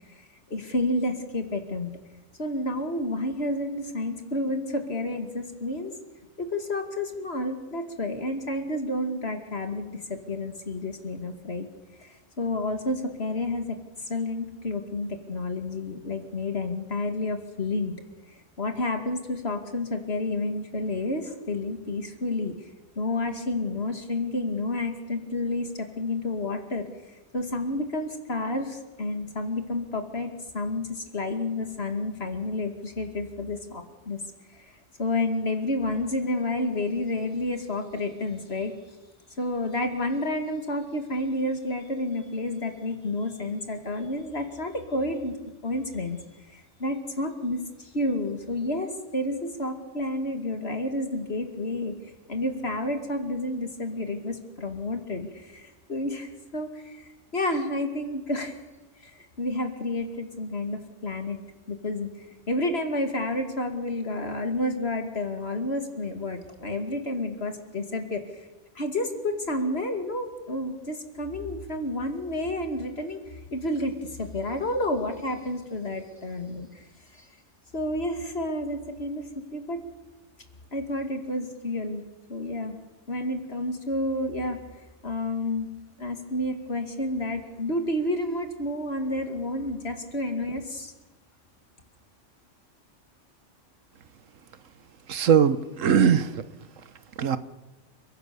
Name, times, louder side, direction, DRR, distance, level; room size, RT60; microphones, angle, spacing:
voice 1, 0.5-1.9 2.4-5.9 6.4-11.7 12.0-13.8 14.1-17.9 18.6-22.5 23.0-26.8 27.3-34.2 34.5-34.6 35.0-38.7 39.4-45.4 45.6-46.2 46.5-51.9 52.3-58.5 59.0-59.1 59.4-61.4 61.7-62.1 62.5-68.5 68.7-73.2 73.5-73.9 74.2-76.8 77.1-77.3 77.7-79.8 80.7-82.0 82.3-82.7 83.1-84.6 85.0-85.7 86.0-90.9, left 2 dB, 55° left, 5 dB, 2.7 m, -30 dB
voice 2, 95.1-96.3 97.2-97.4, right 7 dB, 85° right, 13 dB, 1.4 m, -20 dB
29.5 x 16.5 x 6.9 m, 1.2 s
omnidirectional pair, 1.3 m